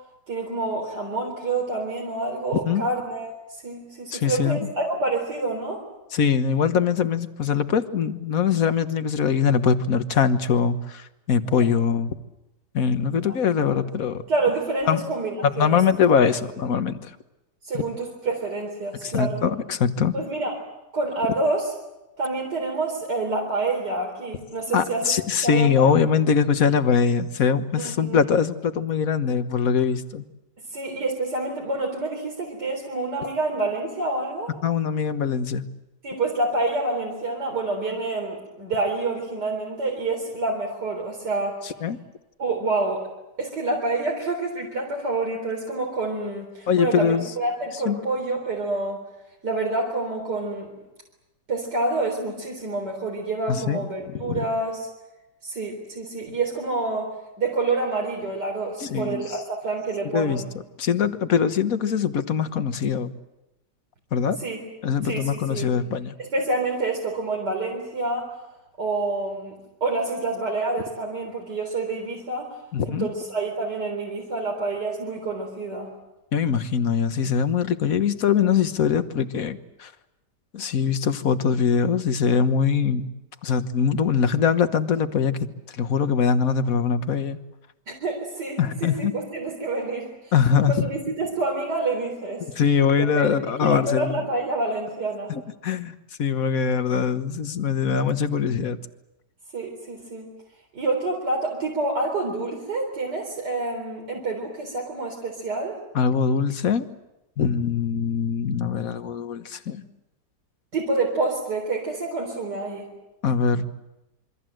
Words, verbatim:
tiene como jamón, creo también, o algo, o Ujú. carne. Sí, sí, sí, Sí, creo sí. que es algo parecido, ¿no? Sí, igual también, también, pues le puedes, no necesariamente tiene que ser gallina, le puedes poner chancho, eh, pollo, eh, lo que tú quieras, de verdad, pero Claro, diferentes ah, combinaciones normalmente va eso, normalmente. según tus preferencias, claro. Exacto, exacto. Pues mira, con arroz también tenemos eh, la paella aquí. No sé si Ah, has sí, escuchado sí, hablar. obviamente que escuchar la paella. Se ve- es un plato, es un plato muy grande, por lo que he visto. Sí, y especialmente, bueno, tú me dijiste que tienes como una amiga en Valencia o algo. Ajá, una amiga en Valencia. Sí, pues la paella valenciana, bueno, viene de ahí originalmente y es la mejor. O sea, ¿Sí? oh, wow. Es que la paella creo que es mi plato favorito. Es como con, Oye, bueno, pero también se es... puede hacer sí. con pollo, pero la verdad como con pescado es muchísimo mejor y ¿Ah, lleva sí? como verduras. Sí, sí, sí. Y es como de color amarillo el arroz por Sí, el azafrán que le sí lo he ponen. visto. Siento, que- pero siento que ese es su plato más conocido, ¿verdad? Sí, Es el sí, plato más sí, conocido de sí. España. Especialmente esto, como en Valencia o, o las Islas Baleares también, porque yo soy de Ibiza, Ujú. entonces ahí también en Ibiza la paella es muy conocida. Yo me imagino, y así se ve muy rico. Yo he visto al menos historias porque sí he visto fotos, videos y se ve muy... O sea, mu- la gente habla tanto de la paella que te lo juro que me dan ganas de probar una paella. Sí, sí, sí, pues tienes que venir. Cuando visites tu amiga le dices Sí, voy a ir que, a, que a quiere probar Barcelona. la paella valenciana. Sí, porque de verdad es- es- me, me da mucha curiosidad. Sí, sí, sí. ¿Y otro plato, tipo algo dulce, tienes em, en Perú que sea como especial? ¿Algo dulce? Mm, a ver, algo dulce. Tipo de postre, ¿qué, qué se consume ahí? A ver.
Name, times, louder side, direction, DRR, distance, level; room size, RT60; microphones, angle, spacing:
voice 1, 0.3-5.8 11.5-11.7 13.1-13.8 14.3-15.8 17.6-19.5 20.1-20.5 20.9-21.7 22.2-25.9 27.8-28.2 30.7-34.5 36.0-41.6 42.4-43.0 43.4-49.0 49.4-50.7 51.5-54.9 55.4-60.5 64.4-64.6 65.0-65.7 66.2-68.3 68.8-72.6 72.8-75.9 87.9-90.3 90.7-92.5 93.0-95.3 99.5-100.3 100.7-105.8 110.7-112.9, right 2 dB, 70° right, 0 dB, 4.6 m, -28 dB
voice 2, 4.1-4.6 6.1-12.1 12.7-14.2 14.9-15.0 15.4-17.1 17.7-17.8 19.0-20.1 24.7-30.2 34.6-35.7 41.6-42.0 46.7-47.3 47.8-48.0 53.5-53.8 54.2-54.5 58.8-59.4 60.0-60.4 60.8-63.1 64.1-64.4 64.8-66.1 72.7-73.1 76.3-79.9 80.5-83.1 83.4-85.3 85.7-87.4 88.6-89.1 90.3-90.8 92.6-94.2 95.3-98.8 105.9-106.9 107.4-109.8 113.2-113.7, left 6 dB, 55° left, 10 dB, 1.6 m, -22 dB
27.0 x 24.5 x 7.8 m, 0.97 s
omnidirectional pair, 1.9 m